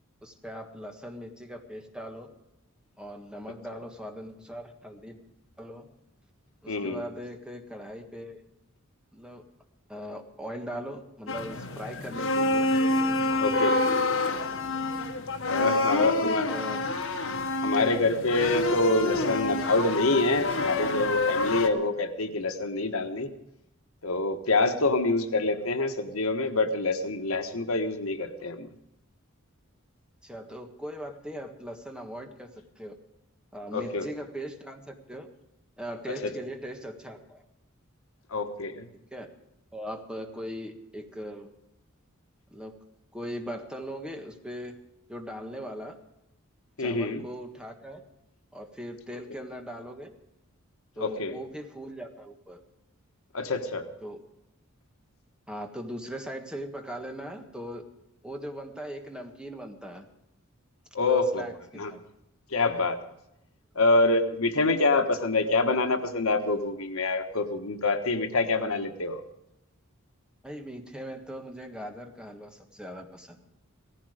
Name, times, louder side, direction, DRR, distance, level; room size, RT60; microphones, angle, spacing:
voice 1, 0.2-2.3 3.0-5.2 5.6-5.9 6.6-8.4 9.1-9.4 9.9-12.7 15.6-16.8 19.0-19.2 25.5-25.6 30.2-33.0 33.5-35.3 35.8-37.4 39.1-39.3 39.7-41.5 42.5-42.7 43.1-44.8 45.1-46.0 46.8-48.0 48.5-50.1 51.0-52.6 54.0-54.2 55.5-57.8 58.2-60.0 61.0-62.1 70.4-73.4, equal, 5° right, 4 dB, 1.5 m, -39 dB
voice 2, 6.7-7.0 13.4-14.0 15.4-16.4 17.6-23.3 24.0-28.7 33.7-34.1 36.1-36.2 38.3-38.9 46.8-47.2 51.0-51.4 53.3-53.8 60.9-61.4 61.7-61.9 62.5-63.0 63.7-69.2, left 2 dB, 80° left, 7 dB, 1.4 m, -26 dB
sound 1, 11.3-21.7, left 2 dB, 65° left, 1.5 m, -27 dB
17.5 x 15.0 x 5.0 m, 0.85 s
head